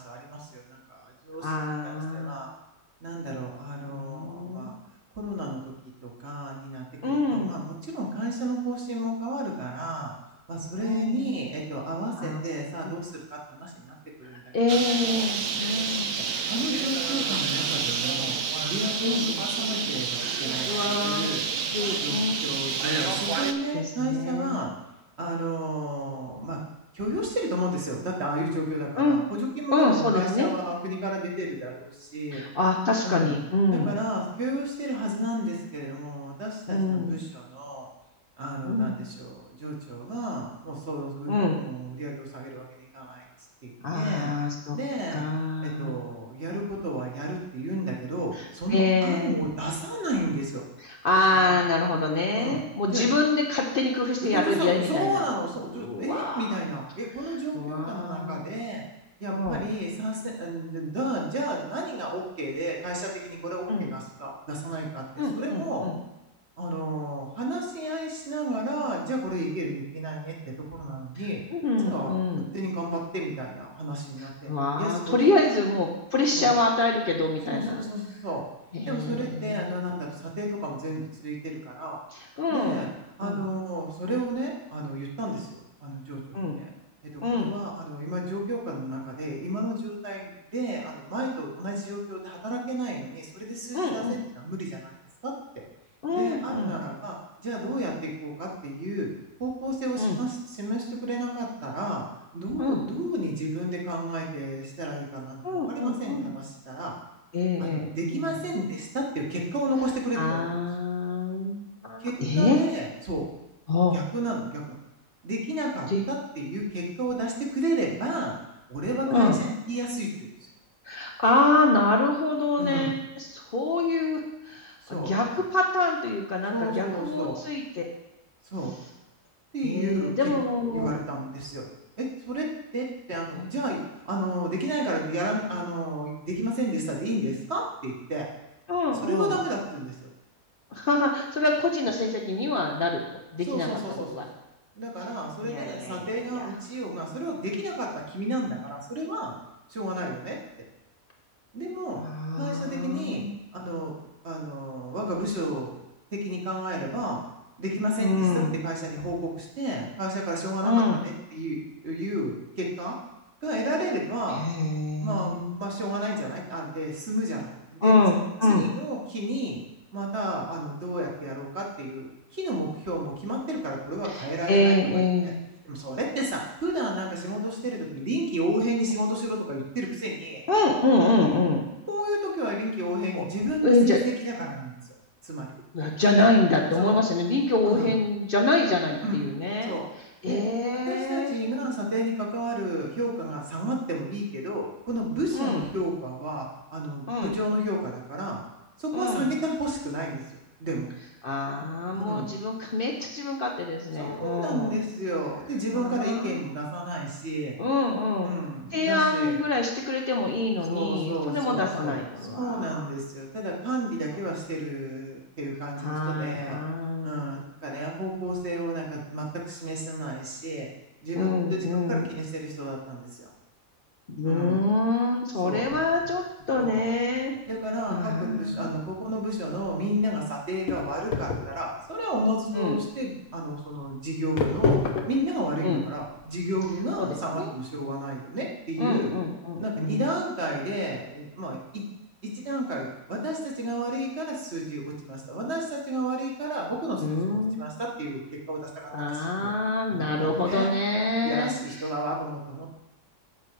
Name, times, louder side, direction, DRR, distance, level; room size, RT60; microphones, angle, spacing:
voice 1, 0.0-1.5 1.8-2.5 3.0-4.7 5.2-10.1 10.5-14.4 15.0-15.3 16.5-21.4 22.0-24.7 25.2-26.6 26.9-32.4 33.0-33.3 33.7-37.9 38.4-43.2 43.6-44.3 44.7-45.2 45.6-50.6 51.4-51.7 52.4-52.6 52.9-53.1 54.3-58.8 59.2-65.8 66.6-71.4 71.8-72.2 72.5-74.5 74.8-75.7 76.3-76.5 77.5-78.4 78.9-82.0 82.5-82.9 83.2-86.6 87.1-94.9 95.2-95.6 96.1-99.1 99.4-102.0 102.3-106.9 107.6-110.6 112.0-113.2 113.9-114.8 115.2-118.3 118.7-120.3 122.6-122.9 124.8-125.1 126.5-127.4 128.4-128.7 129.5-130.3 130.7-131.7 132.0-132.5 132.7-133.8 134.1-138.3 139.0-140.1 143.5-144.2 144.8-149.3 149.7-150.4 151.5-152.0 152.4-153.3 153.5-154.0 154.2-155.8 156.1-157.2 157.6-161.6 161.8-163.0 163.4-164.4 165.0-168.0 168.5-169.6 169.9-175.3 175.7-180.4 181.1-181.6 181.9-184.7 185.2-185.5 186.8-187.0 187.6-187.9 189.0-189.3 189.7-189.8 190.2-190.4 190.9-198.4 198.8-200.2 200.6-200.9 201.9-202.3 204.0-207.6 208.2-209.4 210.7-212.0 212.3-216.6 217.0-220.7 221.0-223.3 224.2-224.6 225.4-225.7 226.6-226.9 227.5-239.1 239.6-241.8 242.2-248.2 248.5-249.5 249.9-250.7 251.2-252.7, right 1 dB, 50° right, -2 dB, 1.8 m, -31 dB
voice 2, 1.4-2.4 3.8-4.8 7.0-7.6 10.8-11.3 12.2-12.4 14.2-16.2 19.0-19.3 20.2-22.4 23.7-24.6 29.0-29.2 29.7-30.5 32.3-33.9 36.7-37.2 38.6-38.9 41.3-41.6 43.8-44.8 45.1-45.9 48.3-49.3 50.8-55.2 55.8-56.6 57.5-58.4 59.3-59.6 63.7-63.9 65.2-66.0 71.5-72.5 74.2-77.8 78.7-79.7 82.1-82.8 83.2-83.4 86.3-86.6 87.2-87.5 93.7-94.2 96.0-96.8 100.0-100.2 102.6-102.8 105.4-106.3 107.3-108.4 110.2-112.6 113.7-114.0 115.9-116.0 119.1-119.4 120.8-122.9 123.2-127.9 129.6-130.9 133.3-133.5 138.7-139.4 140.7-144.2 145.4-146.1 152.0-153.3 158.0-158.6 160.6-161.0 164.3-165.6 167.8-168.7 174.1-175.4 180.5-181.6 183.1-183.2 183.6-184.0 185.7-189.7 190.2-191.4 195.3-195.6 197.1-197.3 198.9-199.3 201.2-204.7 205.7-206.4 207.6-208.3 208.7-212.8 215.8-217.3 221.2-222.1 224.1-227.3 227.9-228.7 232.5-232.8 235.6-235.8 237.0-237.5 238.8-240.0 247.0-247.6 248.9-251.5, left 2 dB, 50° left, 1 dB, 0.8 m, -26 dB
Bird, 14.7-23.5, right 6 dB, 75° right, 1.0 m, -29 dB
sound 1, 225.6-237.1, left 4 dB, 75° left, 1.3 m, -32 dB
7.6 x 6.3 x 4.6 m, 0.92 s
omnidirectional pair, 1.4 m